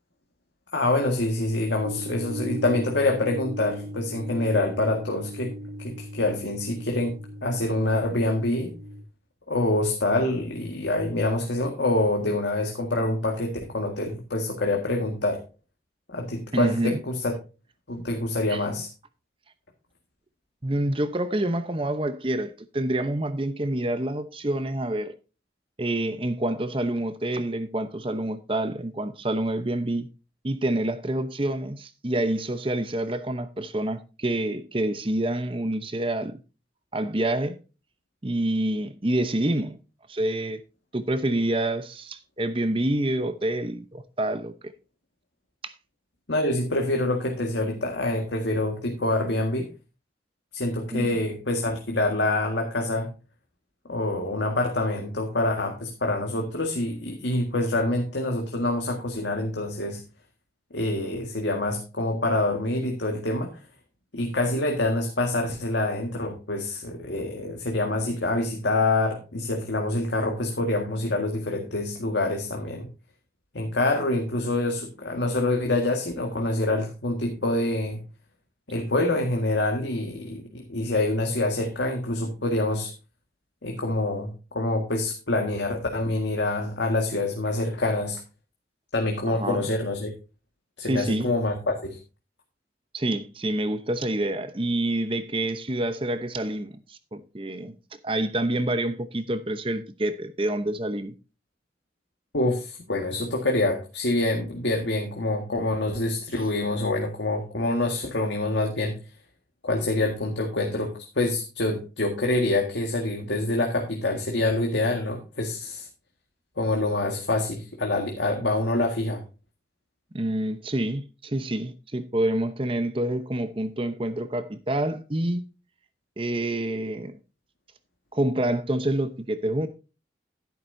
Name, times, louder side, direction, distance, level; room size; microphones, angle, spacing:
voice 1, 0.7-5.5 5.8-7.1 7.4-8.7 9.5-15.4 16.1-17.3 17.9-18.9 46.3-49.7 50.5-53.1 53.9-60.0 60.7-63.6 64.1-72.9 73.5-78.0 78.7-82.9 83.6-88.2 88.9-90.1 90.8-92.0 102.3-109.0 109.6-115.9 116.6-119.2, left 2 dB, 85° left, 1.8 m, -26 dB
sound 1, 1.8-9.0, equal, 55° right, 1.5 m, -37 dB
voice 2, 16.5-17.0 18.5-18.6 20.6-25.1 25.8-30.1 30.4-36.4 36.9-37.6 38.2-39.8 40.1-40.6 40.9-44.7 45.6-45.7 50.9-51.2 89.2-89.6 90.8-91.3 92.9-97.8 98.0-101.2 120.1-125.4 126.2-127.1 128.1-129.7, right 1 dB, 30° right, 0.9 m, -27 dB
12.5 x 11.0 x 2.7 m
head